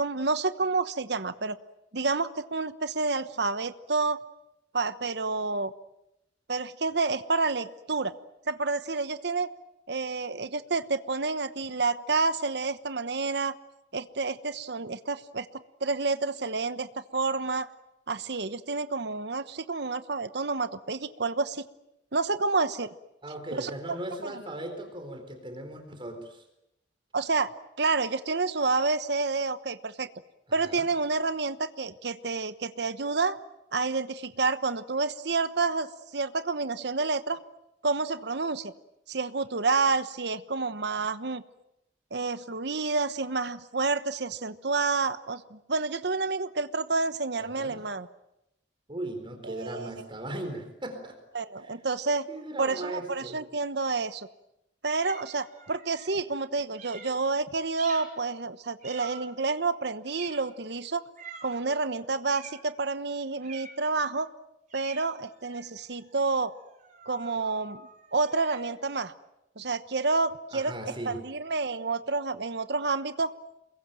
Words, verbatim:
no sé cómo se llama, pero digamos que es como una especie de alfabeto, pa- pero, pero es que es, de, es para lectura. O sea, por decir, ellos tienen, eh, ellos te, te ponen a ti, la K se lee de esta manera, este, este son, estas, estas tres letras se leen de esta forma, así, ellos tienen como un, así como un alfabeto onomatopéyico, algo así. No sé cómo decir, Ah, ok, pero o son sea, no, no es un alfabeto como el que tenemos nosotros. o sea, claro, ellos tienen su A, B, C, D, ok, perfecto, pero tienen Ajá. una herramienta que, que te, que te ayuda a identificar cuando tú ves ciertas, cierta combinación de letras, cómo se pronuncia, si es gutural, si es como más mm, eh, fluida, si es más fuerte, si es acentuada. o- bueno, yo tuve un amigo que él trató de enseñarme Ajá. alemán. Uy, no, qué drama eh, esta vaina. bueno, entonces, Qué por eso, drama por eso esto. entiendo eso. Pero, o sea, porque sí, como te digo, yo, yo he querido, pues, o sea, el, el inglés lo aprendí y lo utilizo como una herramienta básica para mi, mi trabajo, pero este, necesito como otra herramienta más. O sea, quiero, quiero Ajá, sí. expandirme en otros, en otros ámbitos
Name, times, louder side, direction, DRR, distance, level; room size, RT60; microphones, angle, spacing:
voice 1, 0.0-1.6 1.9-4.2 4.7-5.7 6.5-8.1 8.5-9.5 9.9-13.6 13.9-17.7 18.1-21.6 22.1-22.9 23.5-24.0 24.2-24.4 27.1-30.1 30.5-33.4 33.7-37.4 37.8-38.7 39.1-41.4 42.1-48.1 49.4-49.9 51.3-52.3 52.6-54.3 54.8-61.0 61.4-64.3 64.7-66.5 67.1-67.8 68.1-69.1 69.6-73.3, right 3 dB, 65° right, 12 dB, 1.1 m, -29 dB
voice 2, 23.2-26.5 30.6-30.9 47.4-47.8 48.9-51.2 51.6-51.8 52.3-53.4 70.5-71.2, right 1 dB, 30° right, 6 dB, 4.2 m, -38 dB
sound 1, 55.0-56.1 56.7-57.2 57.7-58.2 58.8-59.5 60.0-60.6 61.2-61.6 62.2-62.7 63.4-63.9 64.7-68.6, right 5 dB, 45° right, 6.0 m, -47 dB
28.0 x 22.5 x 9.1 m, 0.86 s
head